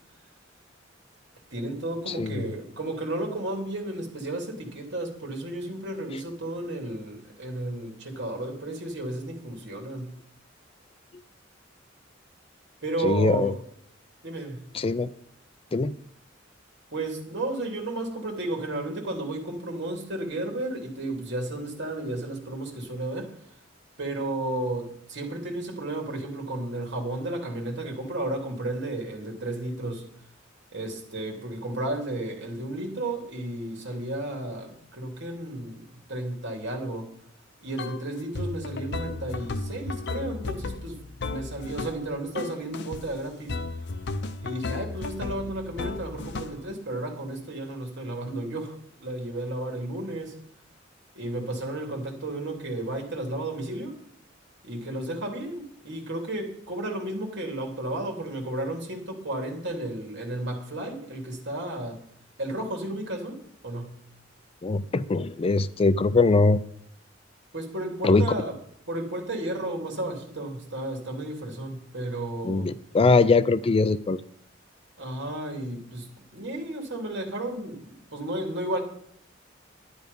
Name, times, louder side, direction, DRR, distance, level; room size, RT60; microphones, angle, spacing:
voice 1, 1.5-10.2 12.8-13.6 14.2-14.7 16.9-23.3 24.0-30.1 30.7-37.1 37.6-43.6 44.4-50.3 51.1-54.0 54.6-62.0 62.4-64.0 67.5-68.6 68.9-72.7 75.0-78.8, right 1 dB, 65° right, 2 dB, 2.7 m, -33 dB
voice 2, 13.0-13.5 14.7-15.1 15.7-15.9 64.6-66.6 68.0-68.2 72.4-74.2, left 3 dB, 30° left, 14 dB, 0.4 m, -21 dB
sound 1, 37.8-38.0 38.3-42.1 42.3-43.1 43.5-46.7, left 3 dB, 65° left, 0.7 m, -34 dB
11.5 x 10.5 x 5.3 m, 0.67 s
head